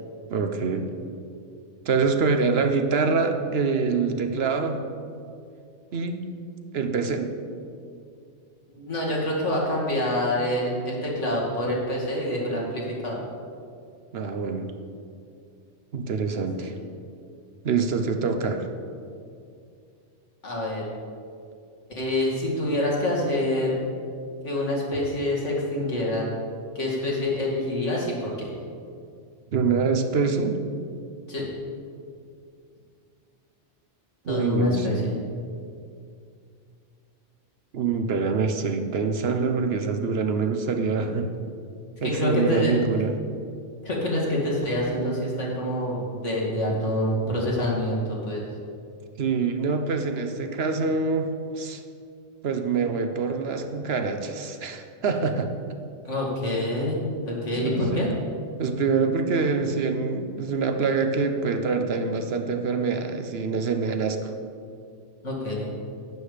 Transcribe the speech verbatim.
Ok. Entonces escogería la guitarra, el teclado y el P C. No, yo creo que va a cambiar el, el teclado por el P C y dejo el amplificador. Ah, bueno, interesante. Listo, te toca. A ver, eh, si tuvieras que hacer que una especie se extinguiera, ¿qué especie elegirías y por qué? Una especie. Sí, Uy, todo una no sé. especie. Mm, Espérame, estoy pensando porque esa es dura. No me gustaría Es que creo que extinguir a te, ninguna. creo que las que te estoy haciendo sí están como de, de alto procesamiento, pues. Sí, no, pues en este caso, pues me voy por las cucarachas. Ok, ok, ¿y por qué? Pues primero porque si en- es una plaga que puede traer también bastante enfermedades y no se me dan asco. Ok.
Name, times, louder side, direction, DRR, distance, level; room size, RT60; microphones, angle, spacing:
voice 1, 0.3-0.9 1.9-4.8 5.9-6.2 6.7-7.3 14.1-14.7 15.9-16.7 17.6-18.7 23.2-23.3 29.5-30.6 34.2-35.0 37.7-41.3 42.0-43.1 49.2-51.8 52.4-55.5 57.6-58.1 58.6-64.3, right 4 dB, 60° right, 7 dB, 1.0 m, -25 dB
voice 2, 8.7-13.2 16.6-16.7 20.4-20.9 21.9-23.8 24.4-26.2 26.7-28.5 31.3-31.5 34.3-35.2 42.0-42.8 43.8-48.4 56.0-57.0 57.3-58.1 65.2-65.7, left 1 dB, 85° left, -4 dB, 2.6 m, -26 dB
11.0 x 8.4 x 5.0 m, 2.4 s
omnidirectional pair, 1.2 m